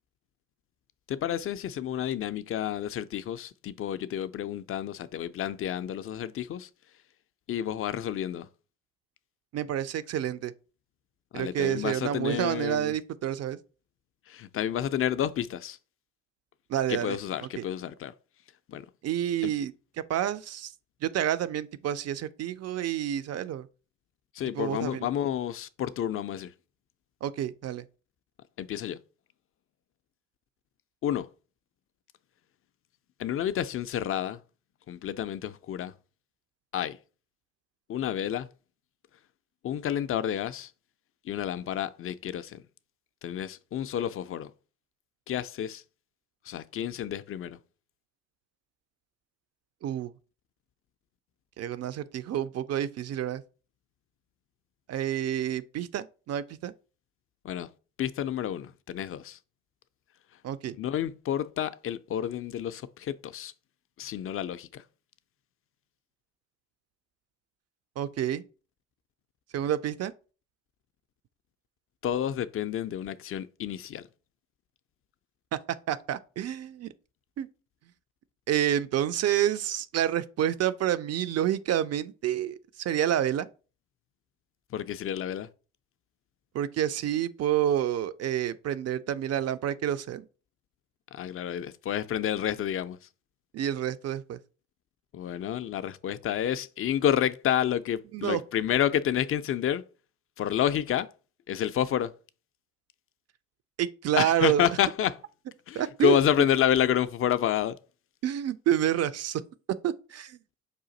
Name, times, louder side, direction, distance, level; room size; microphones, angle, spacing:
voice 1, 1.1-6.7 7.5-8.5 11.3-13.0 14.3-15.8 16.9-18.1 18.7-18.9 19.4-19.5 24.3-26.5 28.6-29.0 31.0-31.3 33.2-34.4 34.9-35.9 36.7-37.0 37.9-38.5 39.6-40.7 41.3-42.6 43.2-44.5 45.3-45.8 46.5-47.6 57.4-57.7 58.0-59.4 60.7-63.5 64.0-64.8 72.0-74.1 84.7-85.5 91.1-93.0 95.1-99.8 100.4-101.1 101.5-102.1 104.2-105.2 105.7-107.8, left 10 dB, 35° left, 0.4 m, -29 dB
voice 2, 9.5-10.5 11.3-13.6 16.7-17.7 19.0-19.7 20.1-20.7 21.0-23.7 24.5-25.1 27.2-27.8 49.8-50.1 51.6-53.4 54.9-56.7 60.4-60.7 68.0-68.4 69.5-70.1 75.9-76.9 77.4-77.5 78.5-83.5 86.5-90.3 93.5-94.4 98.1-98.4 103.8-104.7 105.7-106.2 108.2-109.4 109.8-110.4, right 11 dB, 40° right, 0.4 m, -29 dB
4.9 x 2.5 x 3.8 m
hypercardioid pair, 50°, 40 cm